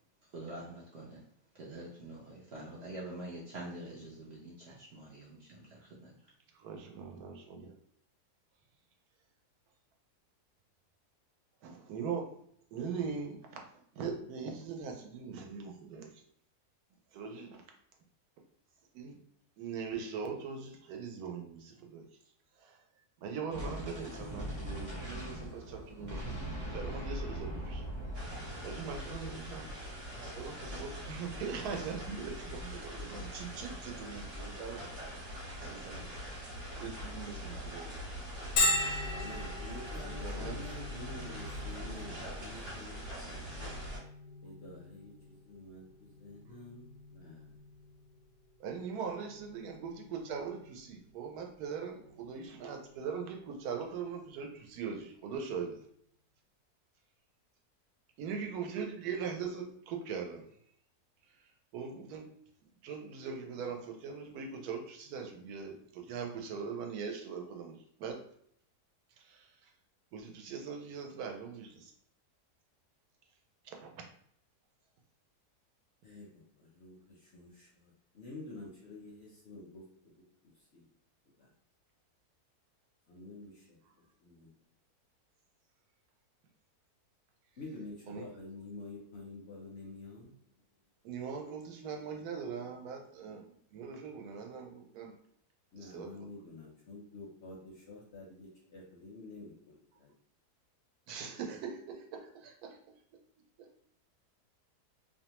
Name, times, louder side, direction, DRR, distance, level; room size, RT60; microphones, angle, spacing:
voice 1, 0.3-1.2 1.5-6.1, right 1 dB, 60° right, -5 dB, 0.7 m, -46 dB
voice 2, 6.5-7.7 11.6-12.3 12.7-13.7 13.9-16.2 17.1-17.6 18.9-19.2 19.6-22.1 22.6-22.8 23.2-27.9 28.6-29.7 30.3-35.3 35.7-37.9 40.0-40.7 48.6-55.8 58.2-60.5 61.3-62.3 62.8-68.3 69.2-69.7 70.1-71.9 73.6-73.9 88.1-88.3 91.0-95.2 95.7-96.3 101.1-102.8 103.6-103.7, right 6 dB, 80° right, 2 dB, 1.1 m, -41 dB
sound 1, 23.5-33.8, equal, 15° right, 0.7 m, -43 dB
sound 2, 28.1-44.0, equal, 45° right, 1.1 m, -42 dB
Bell, 38.6-54.0, left 2 dB, 85° left, 1.1 m, -40 dB
voice 3, 39.2-43.5 44.4-47.6 76.0-80.1 80.7-80.8 81.4-81.5 83.1-83.8 84.2-84.5 87.6-90.4 95.7-100.1, left 2 dB, 60° left, -3 dB, 0.7 m, -49 dB
2.7 x 2.1 x 2.8 m, 0.67 s
omnidirectional pair, 1.6 m